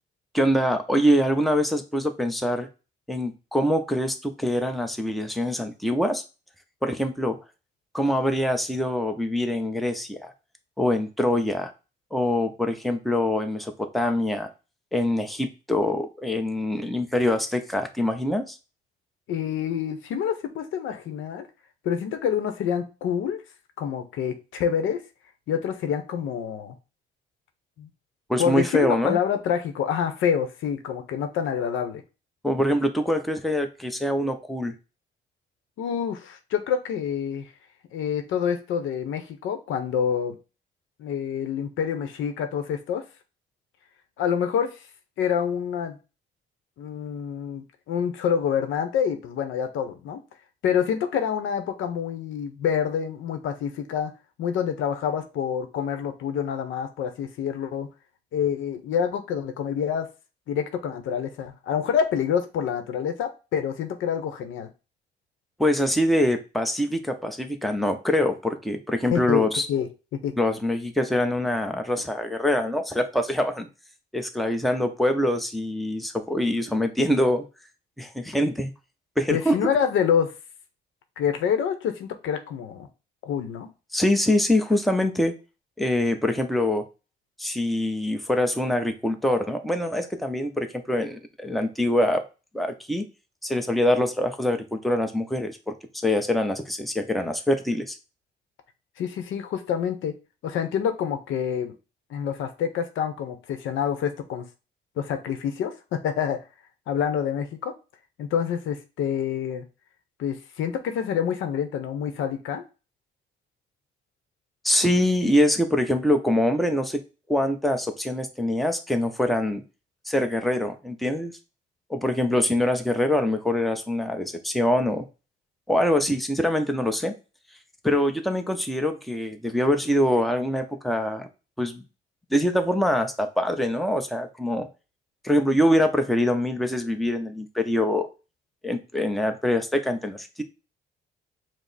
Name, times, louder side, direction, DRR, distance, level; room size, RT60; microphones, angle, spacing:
voice 1, 0.3-2.7 3.1-6.2 6.8-7.4 7.9-10.3 10.8-11.7 12.1-14.5 14.9-18.6 28.3-29.2 32.4-34.7 65.6-69.7 70.4-73.7 74.1-77.4 78.0-78.7 79.2-79.6 83.9-85.3 85.8-86.9 87.4-92.2 92.5-93.1 93.4-98.0 114.6-117.0 117.3-119.6 120.1-121.3 121.9-125.0 125.7-127.1 127.8-131.3 131.6-131.8 132.3-134.7 135.2-138.1 138.6-140.4, left 1 dB, ahead, 5 dB, 0.7 m, -24 dB
voice 2, 19.3-21.5 21.8-23.4 23.8-25.0 25.5-26.7 27.8-27.9 28.4-32.0 35.8-37.5 37.9-40.4 41.0-43.0 44.2-44.7 45.2-46.0 46.8-50.2 50.6-54.1 54.4-57.9 58.3-60.1 60.5-64.7 69.1-70.3 79.3-80.3 81.2-82.9 83.2-83.7 99.0-100.1 100.4-101.7 102.1-104.5 105.0-106.4 106.9-107.7 108.2-109.6 110.2-112.6, left 8 dB, 85° left, 7 dB, 0.7 m, -27 dB
5.0 x 2.0 x 4.0 m, 0.30 s
cardioid pair, 90°, 20 cm